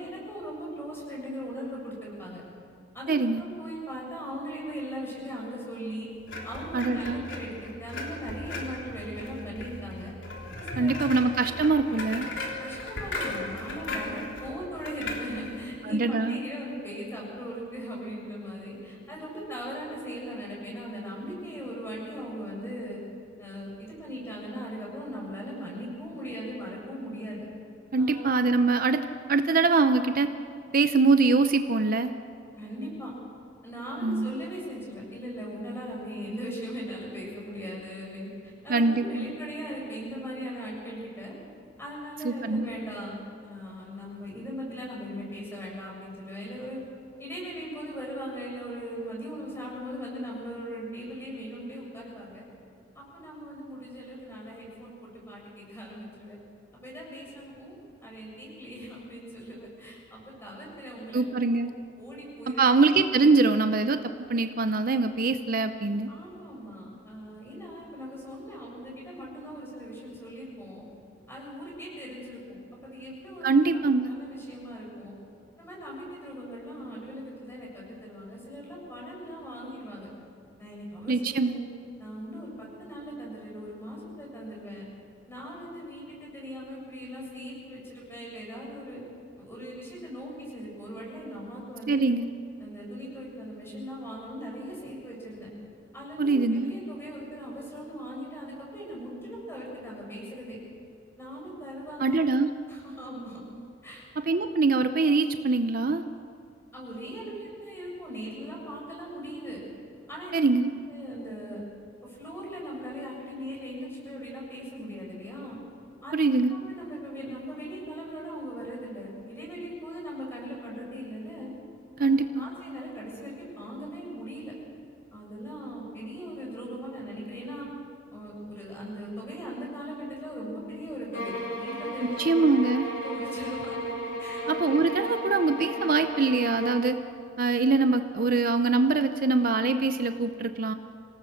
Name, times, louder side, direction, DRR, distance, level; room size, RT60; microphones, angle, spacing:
voice 1, 0.0-2.4 2.9-6.1 6.4-10.1 10.6-11.4 12.6-23.0 23.4-27.4 28.0-28.3 32.6-33.1 33.6-41.3 41.8-46.8 47.2-52.5 53.0-56.4 56.7-61.2 61.6-61.7 62.0-62.7 66.1-70.9 71.3-73.6 73.8-75.2 75.6-80.1 80.6-81.6 82.0-84.9 85.3-89.0 89.4-92.0 92.6-95.5 95.9-100.6 101.2-102.2 102.7-103.4 103.8-104.1 106.7-109.6 110.1-110.4 110.9-111.6 112.0-115.6 116.0-116.2 116.5-121.5 122.0-124.5 125.1-127.7 128.1-132.4 133.0-133.9 134.2-134.4, equal, 15° left, -3 dB, 7.3 m, -39 dB
voice 2, 3.1-3.4 6.7-7.2 10.8-12.3 15.9-16.4 27.9-29.0 29.3-30.3 30.7-32.1 34.0-34.4 38.7-39.4 42.2-42.7 61.1-61.7 62.5-66.1 73.4-74.1 81.1-81.6 91.9-92.3 96.2-96.7 102.0-102.5 104.3-106.0 110.3-110.7 116.1-116.6 122.0-122.5 132.0-132.9 134.5-137.0 137.4-140.7, right 3 dB, 50° right, 9 dB, 0.7 m, -23 dB
sound 1, 6.3-15.6, left 2 dB, 80° left, 3.8 m, -37 dB
sound 2, 131.1-136.9, equal, 55° left, 5.2 m, -34 dB
26.5 x 18.0 x 6.5 m, 2.4 s
head